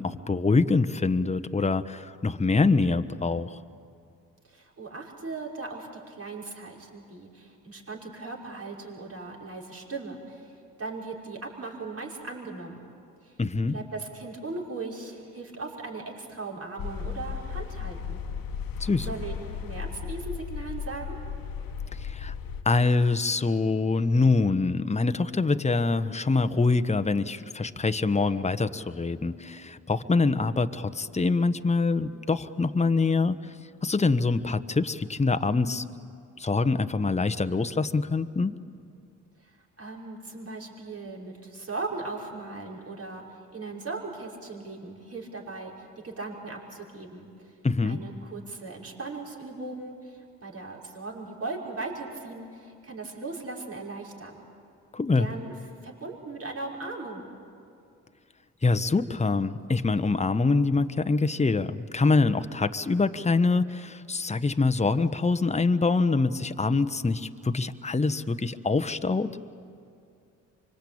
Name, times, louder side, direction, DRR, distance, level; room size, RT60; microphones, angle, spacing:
voice 1, 0.0-3.6 13.4-13.8 18.8-19.1 22.0-22.3 22.6-33.5 33.8-35.9 36.4-38.5 47.6-48.0 54.9-55.3 58.6-69.3, left 3 dB, 20° left, 11 dB, 1.1 m, -25 dB
voice 2, 4.4-12.8 13.2-13.4 13.7-18.2 19.1-19.3 19.6-21.2 39.4-39.5 39.8-47.5 47.8-54.4 55.2-55.5 55.8-57.2, right 3 dB, 45° right, -2 dB, 5.8 m, -38 dB
sound 1, 16.8-22.6, left 6 dB, 75° left, 1.3 m, -35 dB
25.0 x 23.5 x 8.8 m, 2.5 s
supercardioid pair, 55°, 34 cm